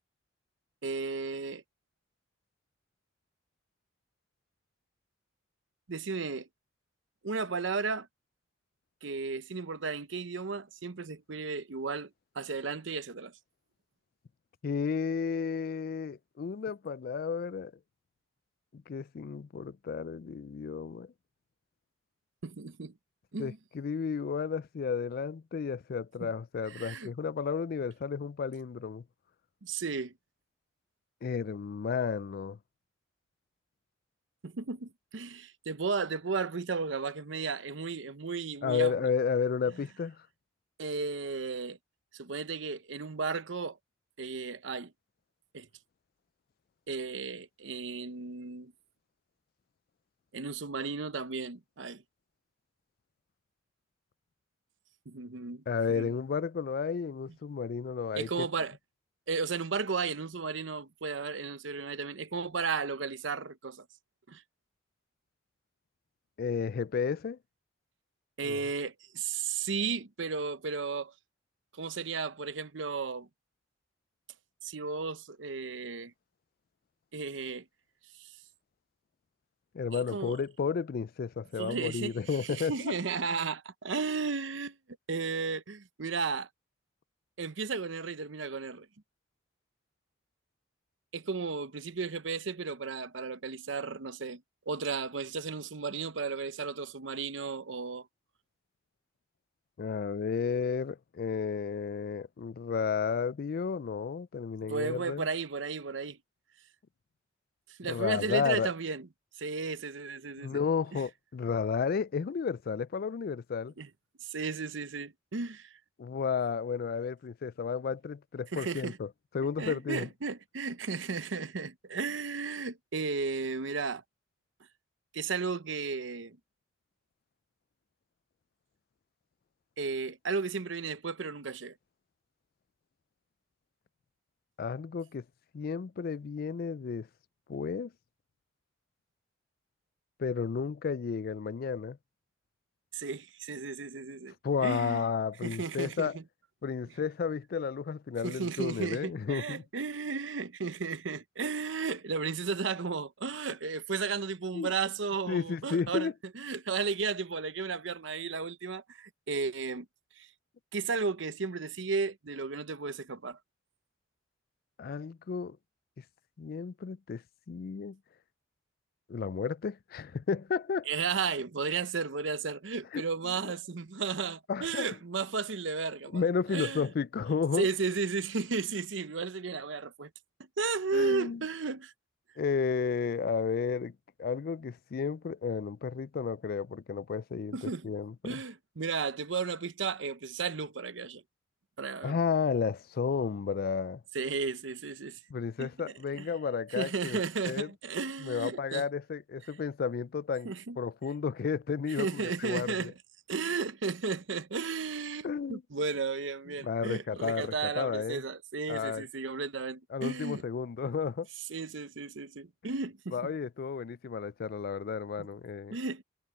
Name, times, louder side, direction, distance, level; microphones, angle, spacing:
voice 1, 0.8-1.6 5.9-6.5 7.2-8.1 9.0-12.1 12.3-13.3 22.4-22.9 23.3-23.6 26.2-26.3 26.7-27.1 29.6-30.1 34.4-39.1 40.8-41.8 42.1-43.8 44.2-44.9 45.5-45.7 46.9-48.7 50.3-52.0 55.1-55.6 55.9-56.1 58.1-58.8 59.3-63.9 64.3-64.4 68.4-71.1 71.8-73.3 74.6-76.1 77.1-77.6 78.2-78.4 79.9-80.4 81.6-84.8 85.1-86.5 87.4-88.9 91.1-98.1 104.7-106.2 107.8-109.1 109.4-110.6 110.9-111.0 113.8-113.9 114.2-115.7 118.5-119.0 119.6-124.0 125.1-126.4 129.8-131.8 142.9-144.3 144.6-145.0 145.4-146.2 148.2-159.9 160.2-160.3 160.7-163.4 170.9-176.2 176.5-176.8 177.6-180.1 180.6-181.9 187.5-187.9 188.2-191.2 191.8-192.2 194.1-195.2 195.6-196.3 196.7-198.8 200.4-200.8 201.9-202.9 203.3-210.4 211.5-213.3 215.7-216.0, right 4 dB, 85° right, 0.8 m, -34 dB
voice 2, 14.6-17.7 18.7-21.1 23.4-29.0 31.2-32.6 38.6-40.2 55.7-58.5 66.4-67.4 68.4-68.6 79.7-82.9 99.8-105.3 107.9-108.7 110.4-113.7 116.0-119.1 119.3-120.1 134.6-135.2 135.5-137.1 137.5-137.9 140.2-142.0 144.4-146.2 146.6-149.6 154.5-154.7 155.3-156.1 164.8-165.6 166.4-168.0 169.1-170.9 172.9-173.0 174.5-174.9 176.1-177.7 180.9-181.4 182.4-183.9 184.2-188.4 192.0-194.0 195.3-197.2 197.5-197.7 198.2-200.5 200.8-202.9 205.2-205.6 206.6-208.2 208.7-209.0 209.9-211.3 213.1-215.8, left 6 dB, 50° left, 0.3 m, -32 dB
head